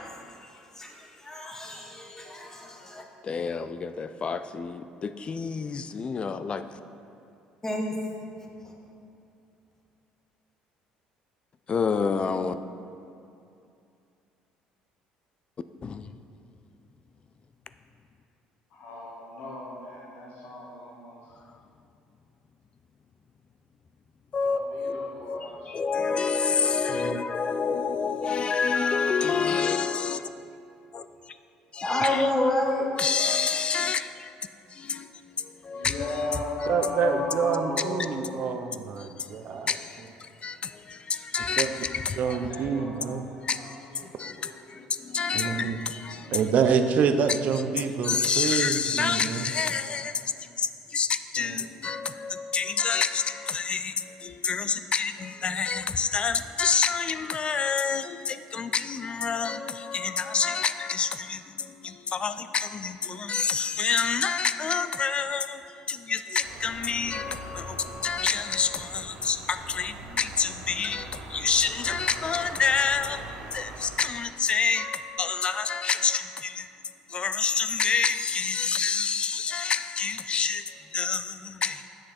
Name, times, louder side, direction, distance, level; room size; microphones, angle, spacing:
voice 1, 0.0-3.0 7.6-8.0 8.6-8.7 31.8-33.0, left 1 dB, 15° left, 1.2 m, -29 dB
voice 2, 3.2-6.7 11.7-12.5 15.8-16.1 24.3-30.5 30.9-31.4 31.7-32.3 33.0-34.3 34.7-36.3 36.6-36.7 39.0-39.3 39.7-42.4 43.4-46.5 48.0-76.7 77.1-80.6 80.9-81.8, left 5 dB, 35° left, 0.4 m, -28 dB
voice 3, 18.7-21.2 24.4-25.9 35.7-38.8 42.3-44.9 49.4-49.6 49.8-50.0, left 2 dB, 70° left, 1.7 m, -36 dB
voice 4, 26.9-27.2 36.7-39.7 41.6-41.7 42.2-43.2 45.3-45.8 46.3-49.5 51.4-51.6, right 6 dB, 55° right, 0.6 m, -27 dB
sound 1, 66.4-74.1, right 2 dB, 75° right, 1.0 m, -42 dB
7.8 x 6.4 x 4.3 m
supercardioid pair, 75°, 3 cm